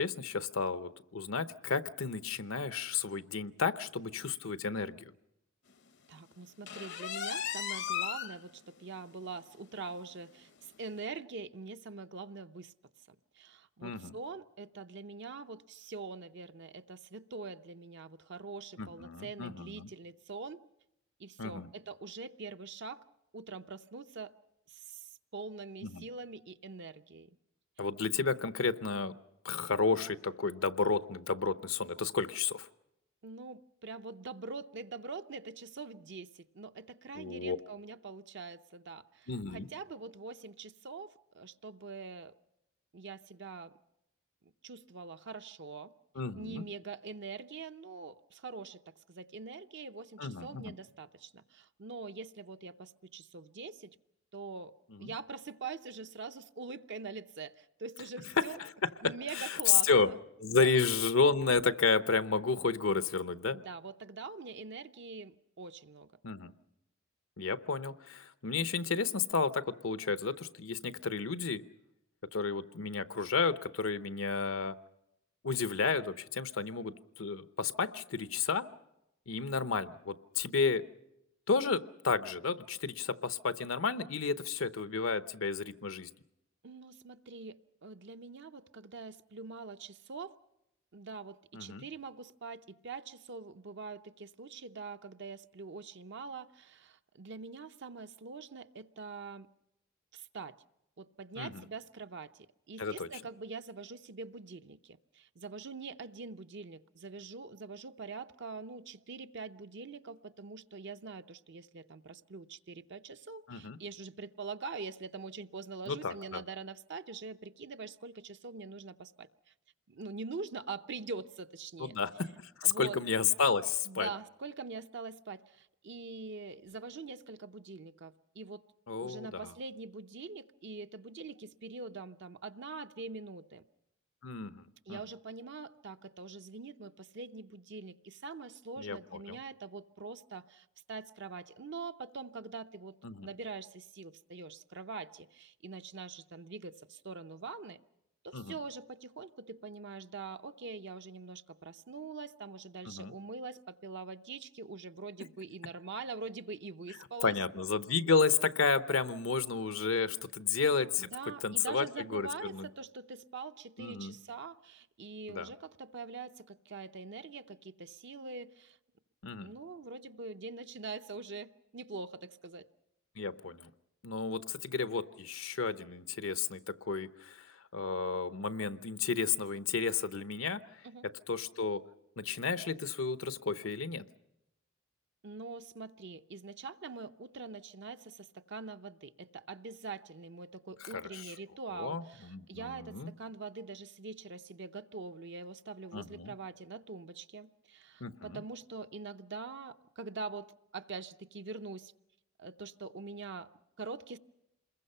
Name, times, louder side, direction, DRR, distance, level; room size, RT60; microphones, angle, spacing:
voice 1, 0.0-5.1 13.8-14.2 18.8-19.9 21.4-21.7 25.8-26.0 27.8-29.1 29.4-32.7 37.1-37.6 39.3-39.7 46.2-46.6 50.2-50.7 54.9-55.1 58.6-60.1 60.4-63.6 66.2-66.5 67.4-71.6 72.3-74.8 75.4-78.7 79.3-80.9 81.5-86.1 91.5-91.8 101.4-101.6 102.8-103.1 113.5-113.8 115.9-116.4 121.8-122.3 122.6-124.1 128.9-129.5 134.2-135.0 138.8-139.0 139.3-139.4 143.0-143.3 148.3-148.5 152.9-153.1 157.2-161.1 161.4-162.7 163.8-164.1 165.3-165.5 169.2-169.5 173.2-173.7 174.0-180.6 181.3-181.8 182.2-184.0 190.8-191.3 191.7-193.1 195.9-196.3 198.0-198.4, left 5 dB, 90° left, 12 dB, 0.8 m, -32 dB
voice 2, 6.1-12.7 13.1-20.6 21.2-23.0 23.3-24.3 24.7-27.4 33.2-42.4 42.9-43.8 44.6-45.9 46.3-54.0 54.3-54.7 55.0-58.6 59.0-60.2 60.5-60.7 63.5-66.1 86.6-90.4 90.9-99.5 100.1-100.5 101.0-102.3 102.7-119.3 119.9-122.0 122.6-123.0 123.9-128.6 129.0-133.6 134.9-143.0 143.2-147.8 148.2-157.4 161.0-168.8 169.4-172.7 180.8-181.1 185.2-201.9 202.4-203.5 203.8-204.2, right 4 dB, 60° right, 10 dB, 0.7 m, -44 dB
sound 1, 6.7-8.4 8.8-8.9 9.3-9.4 9.8-9.9 10.9-11.0, left 9 dB, 60° left, 0.7 m, -36 dB
27.5 x 21.5 x 5.6 m, 0.83 s
head